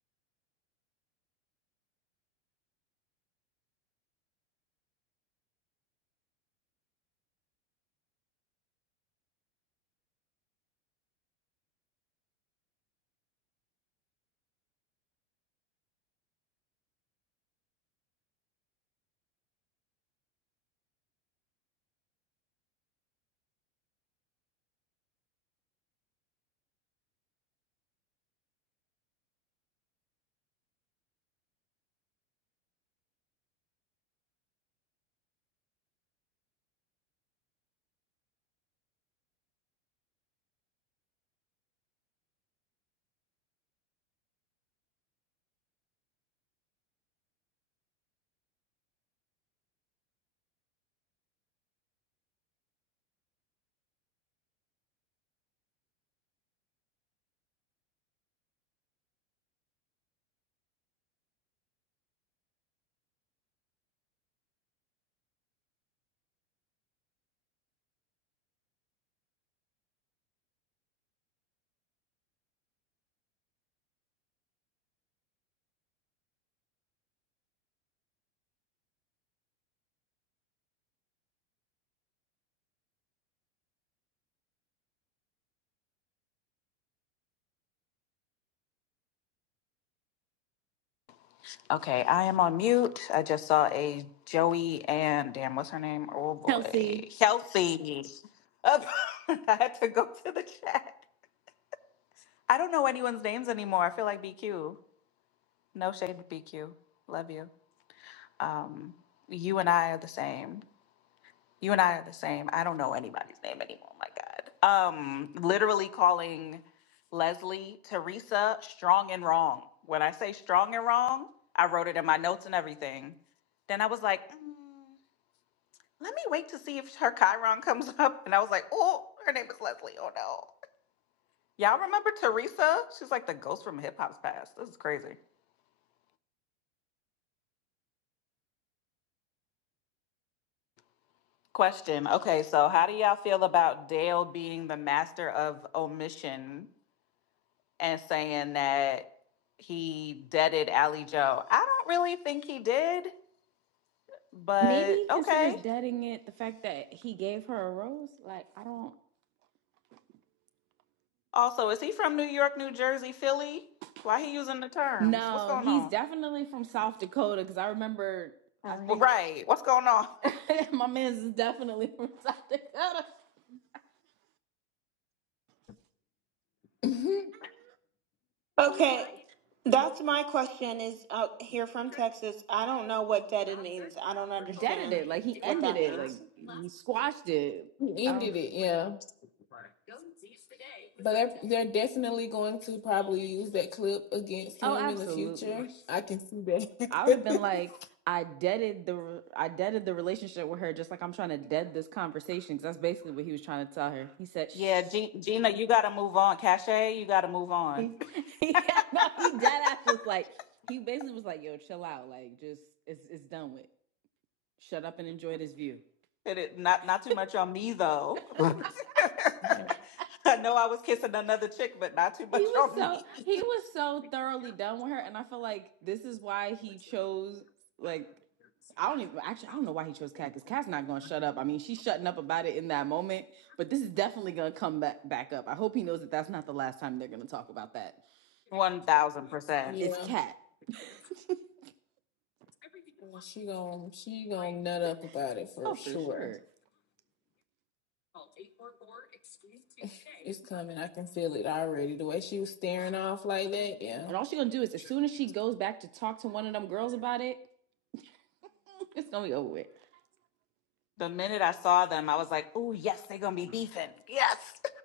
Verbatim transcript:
Okay, I am on mute. I just saw a Joey and damn, what's her name? Oh boy, Kelsey. Kelsey. Up. I had to go to the chat. I don't know anyone's names anymore. I feel like B Q. No shade, B Q. Love you. Um, you and I are the same. You and I are the same. I don't know anybody's name anymore. My God. Um, literally calling Leslie Teresa strong and wrong. When I say strong and wrong, I wrote it in my notes and everything. Then I was like, mm, let me wait to see if her Chiron comes up. And I was like, oh, her name is Leslie. Oh no. Y'all remember Teresa? She's like the ghost from hip hop's past. This is crazy. Question. Okay, so how do y'all feel about Dale being the master of omission and saying that he deaded Ally Joe? I don't really think he did, but maybe okay. Maybe deading it the fact that he gave her a rose. Like, I don't. Also, is he from New York, New Jersey, Philly? Why he using the terms? No, What's going he's on? Definitely from South Dakota because I remember. I think, right. What's going on? My man's is definitely from South Dakota. Okay, that's my question. Is uh, here from Texas. I don't know what deaded means. I don't understand. Deaded it, like he ended it, means. Like he squashed it, he ended um, it. Yeah. But they're, they're definitely going to probably use that clip against him oh, in the future. I can see that. I would have been like, I deaded the I deaded the relationship with her, just like I'm trying to dead this conversation. Because that's basically what he was trying to tell her. He said, "Yeah, G- Gina, you got to move on. Cache, you got to move on." Yeah, no, he dead ass was like, he basically was like, "Yo, chill out. Like, just it's it's done with. Shut up and enjoy this view." It, it not not too much on me though. I know I was kissing another chick, but not too much on so, me. He was so thoroughly done with her, and I feel like this is why he chose, like, I don't even, actually, I don't know why he chose Kat, because Kat's not going to shut up. I mean, she's shutting up about it in that moment, but this is definitely going to come back, back up. I hope he knows that that's not the last time they're going to talk about that. one thousand percent. It's Kat. Well, she gonna, she gonna nut up about it for, oh, for sure. sure. It's coming. I can feel it already. The way she was staring off like that, yeah. And all she's gonna do is, as soon as she goes back to talk to one of them girls about it, it's gonna be over with. The minute I saw them, I was like, "Oh yes, they're gonna be beefing." Yes.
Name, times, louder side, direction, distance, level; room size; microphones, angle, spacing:
voice 1, 91.4-96.6 97.2-98.2 98.6-100.8 102.5-104.8 105.7-106.7 107.1-107.5 108.0-108.9 109.3-110.6 111.6-116.6 117.1-119.6 119.9-121.3 121.5-123.1 123.7-124.8 126.0-130.4 131.6-135.2 141.5-146.7 147.8-149.1 149.6-153.0 154.1-155.6 161.3-163.6 164.0-165.2 165.5-165.9 168.6-170.1 204.5-207.9 209.0-209.5 216.3-218.6 219.0-219.6 220.2-222.9 238.5-239.8 261.0-264.5, left 12 dB, 60° left, 0.7 m, -29 dB
voice 2, 96.5-97.1 154.6-158.9 163.8-164.1 165.0-168.3 168.7-169.0 170.2-173.1 173.5-173.6 184.5-187.7 188.1-188.3 194.6-195.6 196.9-197.7 198.1-204.7 207.8-210.2 210.7-212.6 212.9-213.7 214.6-215.8 218.1-219.0 220.0-220.1 222.3-227.4 227.8-228.1 228.8-237.9 239.8-240.3 240.7-241.7 245.6-246.4 254.1-257.4 257.9-258.0 258.7-259.7, right 16 dB, 30° right, 0.4 m, -33 dB
voice 3, 176.8-177.5 178.7-178.8 181.9-182.0 183.5-183.9 184.5-184.7 185.4-185.5 185.9-186.1 186.4-186.6 187.8-189.0 189.5-197.4 219.5-219.7 229.5-229.6 239.6-240.1 242.7-246.3 248.1-249.1 249.4-254.1, left 8 dB, 30° left, 0.7 m, -34 dB
voice 4, 178.6-179.0 179.6-185.0 185.4-186.0, right 9 dB, 80° right, 1.1 m, -30 dB
15.5 x 6.4 x 5.9 m
hypercardioid pair, 95°, 35 cm